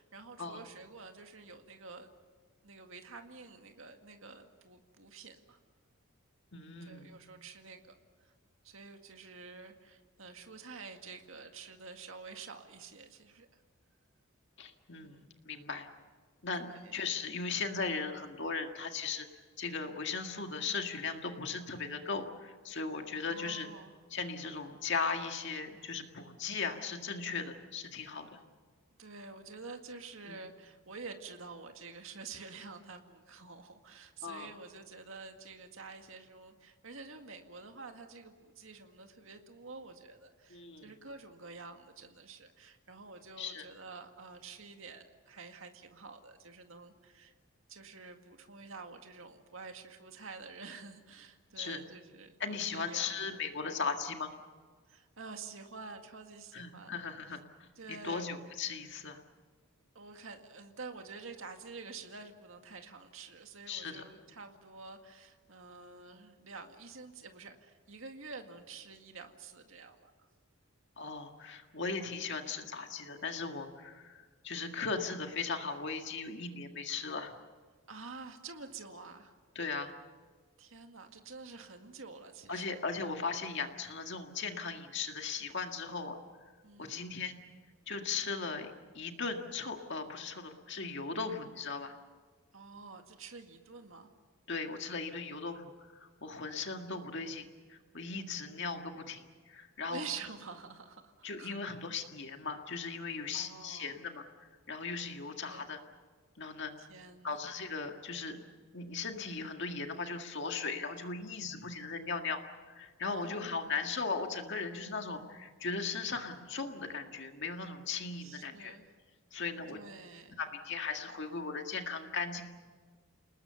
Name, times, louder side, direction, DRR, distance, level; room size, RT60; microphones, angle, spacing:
voice 1, 0.0-2.1 2.6-5.6 6.8-7.9 8.2-8.3 8.6-13.5 15.0-15.3 16.6-17.0 23.3-23.9 29.0-47.3 47.7-53.4 54.9-57.0 57.8-58.4 59.9-70.1 77.9-79.4 80.6-82.8 86.6-87.0 92.5-94.1 99.9-101.6 103.3-104.0 105.5-105.6 106.8-107.4 113.1-113.8 118.2-118.8 119.3-120.4, right 4 dB, 65° right, 5 dB, 2.0 m, -49 dB
voice 2, 6.5-7.1 14.6-15.2 15.5-15.9 16.4-19.3 19.6-23.7 24.1-28.4 30.3-30.4 34.2-34.5 40.5-40.9 43.4-43.7 51.6-51.8 52.4-54.3 56.5-59.2 63.7-64.0 71.0-77.3 79.6-79.9 82.5-86.2 86.8-87.4 87.9-92.0 94.5-97.4 97.7-100.0 101.2-105.8 106.4-106.7 107.2-108.4 108.7-112.4 112.7-118.8 119.3-119.8 120.3-122.4, left 4 dB, 55° left, 4 dB, 1.9 m, -38 dB
29.5 x 20.0 x 6.9 m, 1.5 s
head